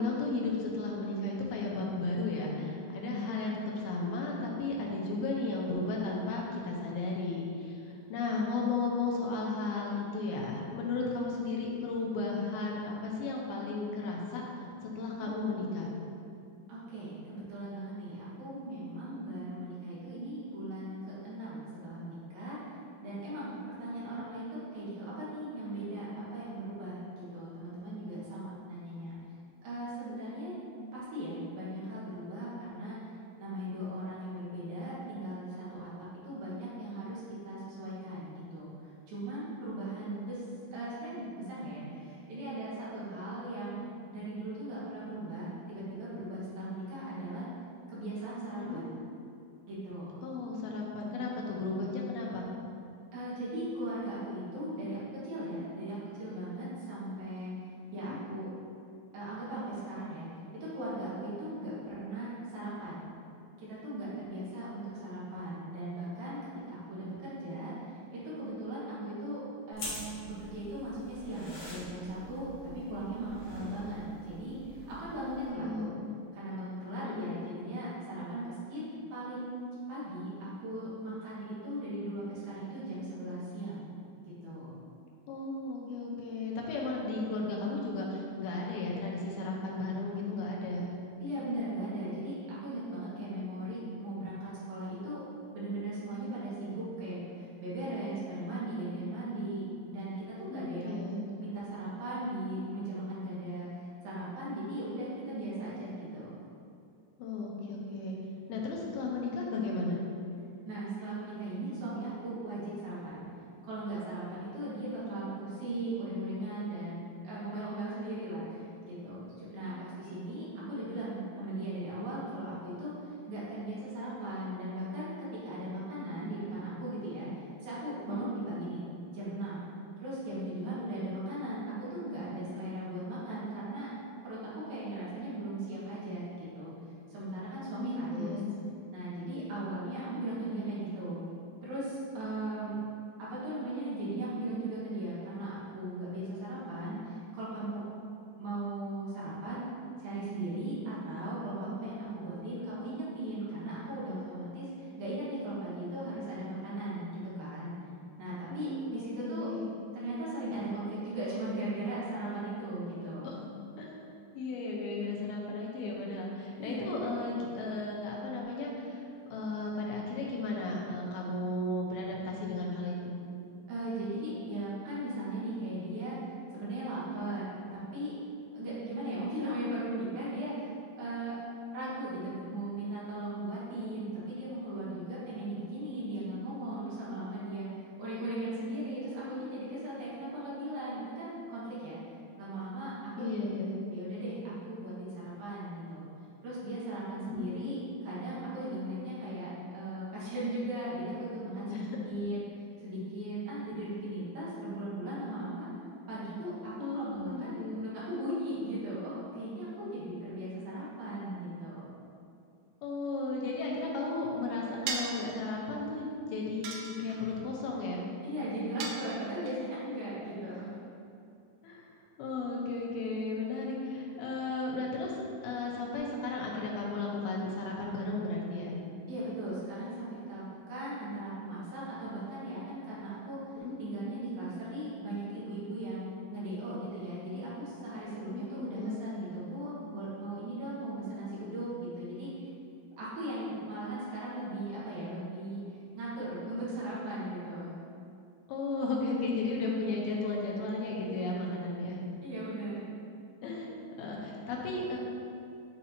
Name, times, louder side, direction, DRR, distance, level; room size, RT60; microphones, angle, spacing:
voice 1, 0.0-14.4 14.8-15.9 24.1-24.3 48.6-48.8 50.2-52.5 58.1-58.2 75.2-75.9 77.0-77.3 85.3-90.9 100.5-101.2 107.2-108.2 108.5-110.0 119.7-120.0 128.1-128.3 137.8-138.5 158.5-159.7 163.3-163.5 163.8-163.9 164.3-169.0 169.3-173.1 189.2-189.7 193.2-193.8 197.3-197.8 201.7-201.8 206.8-207.8 212.8-218.0 220.4-220.6 221.6-221.9 222.2-228.8 233.6-233.7 238.3-239.1 248.5-252.0 253.4-253.7 254.0-255.0, left 3 dB, 85° left, -2 dB, 2.8 m, -35 dB
voice 2, 3.0-3.3 15.0-15.3 16.7-22.6 23.0-29.2 29.6-30.6 30.9-33.0 33.4-38.7 39.1-40.4 40.7-47.5 47.9-49.0 49.7-50.2 53.1-57.5 57.9-58.5 59.1-60.3 60.6-63.1 63.6-68.0 68.2-69.4 69.7-75.9 76.3-78.8 79.1-79.6 79.9-83.9 84.2-84.7 91.2-95.2 95.5-101.1 101.4-106.3 110.6-113.2 113.6-128.8 129.1-129.7 130.0-131.6 131.9-133.9 134.2-136.7 137.1-138.4 138.9-141.2 141.6-142.8 143.2-147.8 148.4-149.7 150.0-157.7 158.2-159.5 159.9-163.3 166.6-166.9 173.7-178.1 178.5-181.4 181.7-187.7 188.0-192.0 192.4-193.5 193.9-196.1 196.4-201.7 202.0-202.4 202.8-205.7 206.1-211.9 218.2-220.8 229.1-242.5 243.0-245.6 245.9-247.7 252.2-252.9, right 1 dB, 75° right, -8 dB, 3.4 m, -38 dB
sound 1, 69.7-75.5, left 2 dB, 50° left, 1.4 m, -45 dB
sound 2, 214.9-215.3 216.6-217.4 218.8-219.5, right 5 dB, 90° right, 1.9 m, -37 dB
9.6 x 4.3 x 2.9 m, 2.4 s
omnidirectional pair, 4.3 m